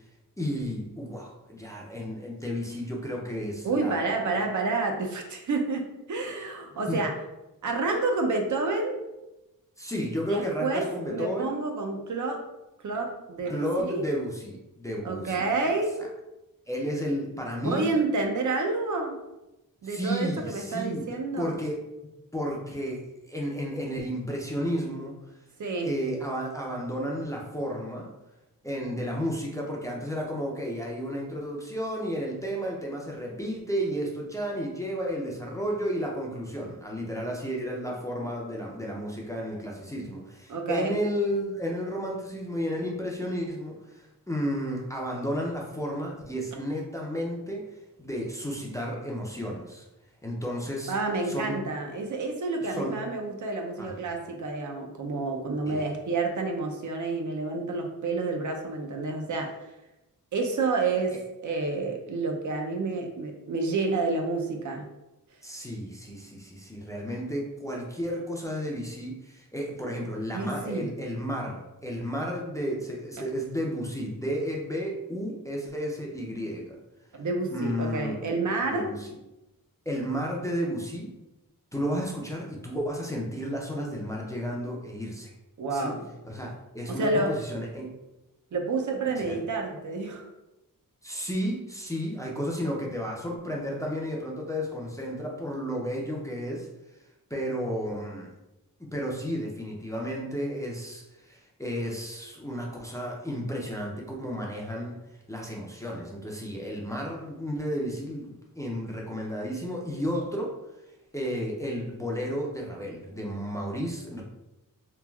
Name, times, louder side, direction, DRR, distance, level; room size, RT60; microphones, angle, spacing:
voice 1, 0.4-4.0 6.9-7.0 9.8-11.6 13.5-15.5 16.7-17.9 19.8-21.1 21.4-21.8 22.3-25.1 25.8-28.1 28.6-47.7 48.0-49.9 50.2-50.9 51.3-51.6 52.7-52.9 53.8-54.0 55.7-55.8 61.1-61.2 65.4-76.8 77.5-78.2 78.6-79.2 79.9-81.1 81.7-85.3 85.7-85.9 86.2-87.9 89.2-89.4 91.0-96.7 97.3-98.3 98.9-105.0 105.3-110.5 111.1-114.2, equal, 10° left, -2 dB, 0.4 m, -32 dB
voice 2, 3.6-7.1 7.6-9.0 10.3-12.5 12.8-14.1 15.0-16.0 17.6-19.2 19.8-21.6 25.6-25.9 40.5-41.0 50.9-59.6 60.3-64.9 70.3-70.9 77.2-79.0 85.6-86.1 86.9-87.4 88.5-90.3, right 3 dB, 60° right, 3 dB, 0.5 m, -29 dB
3.1 x 2.3 x 2.2 m, 0.96 s
wide cardioid pair, 95°, 34 cm